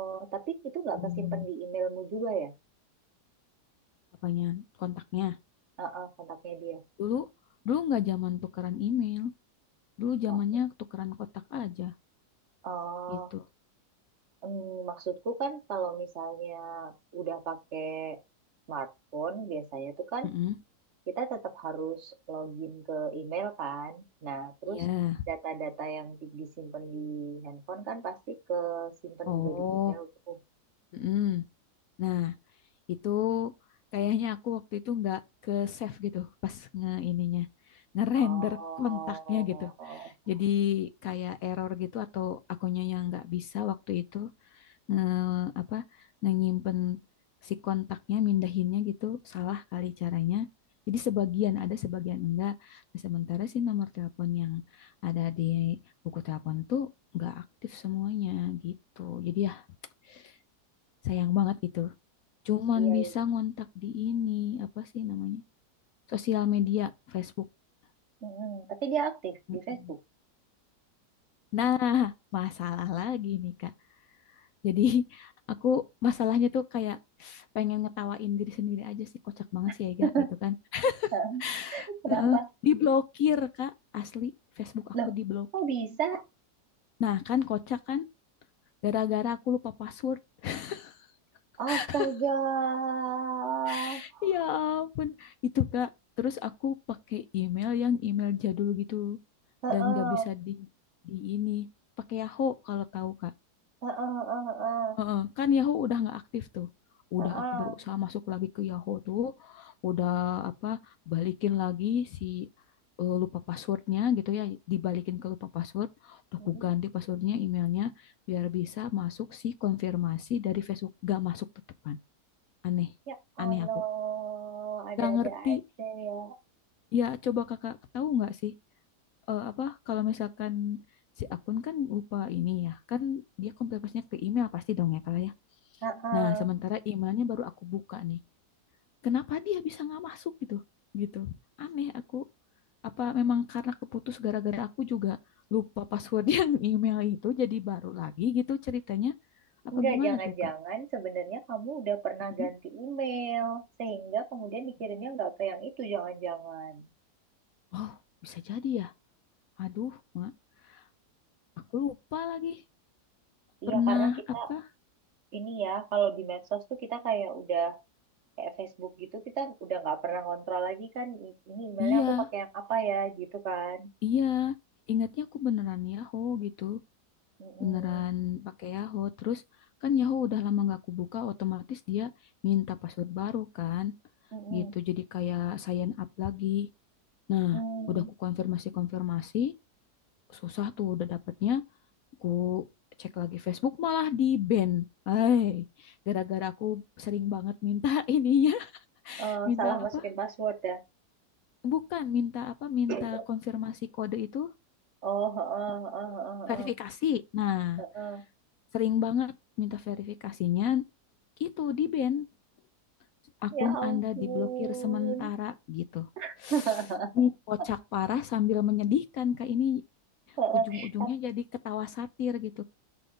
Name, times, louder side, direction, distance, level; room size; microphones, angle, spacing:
voice 1, 0.0-2.5 5.8-6.8 10.3-10.4 12.6-13.3 14.4-18.2 18.7-20.3 21.1-24.9 25.3-30.4 38.2-40.1 62.7-63.1 68.2-70.0 80.0-80.3 81.1-81.4 81.7-82.5 84.9-85.2 85.5-86.2 91.6-94.3 99.6-100.3 103.8-105.0 107.2-107.8 116.4-116.7 123.1-126.4 135.8-136.5 149.7-156.9 163.6-164.5 165.3-167.8 168.4-172.0 172.3-173.9 177.4-178.0 184.3-184.7 187.5-188.1 199.2-200.8 202.9-203.2 205.0-206.7 207.8-208.2 213.5-215.3 216.2-217.1 220.4-221.1, right 6 dB, 50° right, 1.1 m, -33 dB
voice 2, 0.9-1.5 4.2-5.4 7.0-7.3 7.7-9.3 10.0-11.9 13.1-13.4 20.2-20.6 24.6-25.2 29.3-29.9 30.9-31.4 32.0-32.3 32.9-33.5 33.9-37.5 37.9-44.3 44.6-45.8 46.2-47.0 47.4-50.5 50.9-55.8 56.1-56.9 57.1-59.6 60.1-60.3 61.0-61.9 62.5-65.4 66.1-67.4 69.5-69.9 71.5-73.7 74.6-79.1 79.4-80.1 80.4-81.1 81.4-84.3 84.6-85.5 87.0-88.1 88.8-91.0 91.7-92.1 93.7-95.9 96.2-99.2 99.7-100.5 101.0-101.7 102.1-103.3 105.0-106.7 107.1-110.8 111.1-112.5 113.0-121.5 121.8-122.0 122.6-122.9 123.4-123.7 125.0-125.6 126.9-128.5 129.3-130.8 131.2-135.3 136.1-138.2 139.0-140.6 140.9-141.3 141.6-142.2 143.0-145.2 145.5-149.1 149.7-150.2 152.4-152.5 157.7-158.9 159.6-160.3 160.7-160.8 161.7-162.6 163.7-164.2 164.5-164.6 171.8-172.3 174.0-174.5 174.9-176.8 177.6-179.4 179.8-182.1 182.4-183.9 184.5-186.7 187.3-187.6 187.9-189.5 190.3-191.6 192.2-192.6 193.0-200.0 201.6-204.5 206.1-206.2 206.5-207.8 208.7-210.9 211.4-212.3 213.4-216.1 216.4-216.7 217.2-219.8 220.7-222.6, left 10 dB, 70° left, 0.9 m, -30 dB
6.0 x 3.5 x 5.0 m
omnidirectional pair, 1.8 m